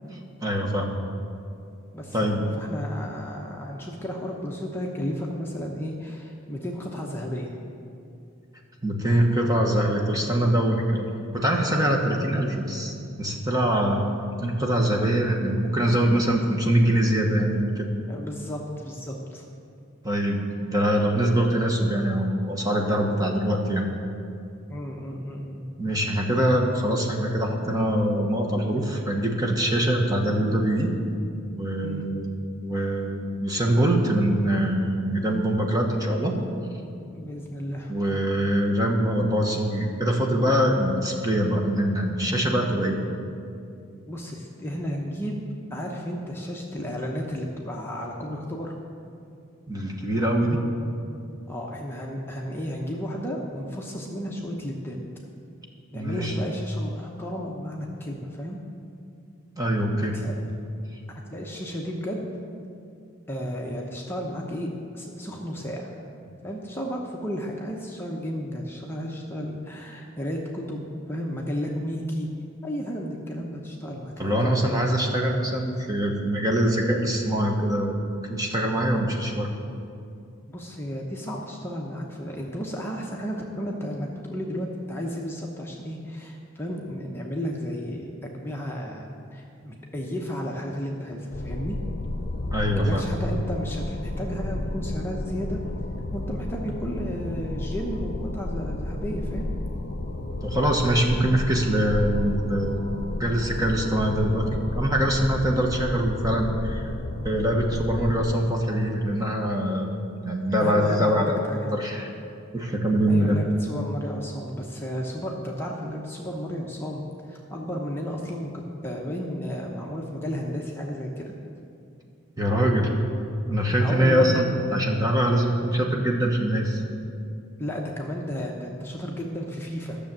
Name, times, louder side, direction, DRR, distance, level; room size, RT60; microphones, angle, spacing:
voice 1, 0.4-1.0 2.1-2.4 8.8-17.9 20.0-23.8 25.8-30.9 31.5-36.3 37.9-43.0 49.7-50.6 55.9-56.3 59.6-60.2 74.2-79.5 92.5-93.0 100.4-104.5 104.8-106.9 107.2-109.9 110.2-112.1 112.5-113.4 122.4-122.9 123.5-126.8, right 1 dB, 15° right, 0 dB, 1.1 m, -23 dB
voice 2, 1.9-7.5 18.1-19.4 24.7-25.6 31.8-32.0 37.1-37.9 44.1-45.4 45.7-48.7 51.5-55.0 55.9-58.6 60.1-60.4 61.3-62.2 63.3-65.9 66.4-72.3 72.6-74.3 80.5-91.8 92.6-95.6 96.1-99.5 110.6-111.8 113.0-117.0 117.3-121.3 123.8-124.4 127.6-130.0, equal, 10° left, -1 dB, 0.9 m, -33 dB
sound 1, 91.3-108.4, left 1 dB, 50° left, 0.6 m, -32 dB
12.5 x 6.8 x 7.5 m, 2.5 s
head